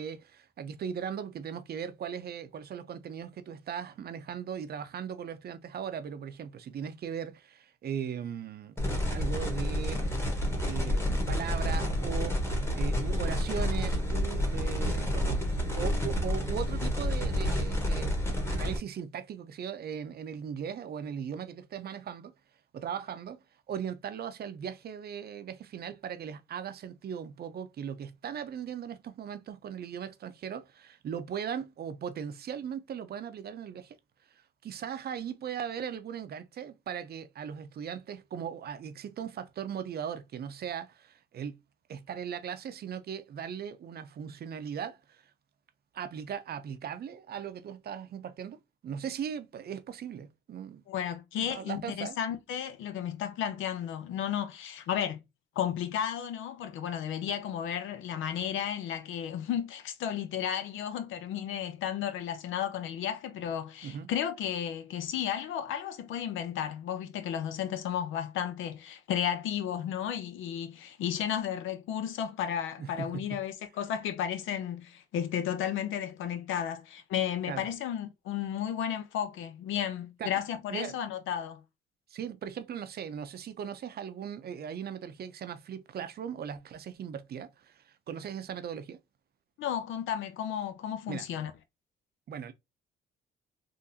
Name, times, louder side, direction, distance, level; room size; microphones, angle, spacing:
voice 1, 0.0-8.8 9.0-10.1 10.6-22.3 22.7-33.9 34.3-41.6 41.9-45.3 45.9-50.8 51.5-52.2 63.8-64.1 72.8-73.4 77.5-77.6 80.7-81.0 82.1-89.0 91.1-91.3 92.3-92.5, right 8 dB, 50° right, 0.6 m, -38 dB
sound 1, 8.8-18.8, equal, 15° left, 1.2 m, -29 dB
voice 2, 50.9-55.2 55.6-81.6 89.6-91.5, left 9 dB, 80° left, 0.6 m, -33 dB
3.7 x 2.5 x 2.7 m
cardioid pair, 90°, 20 cm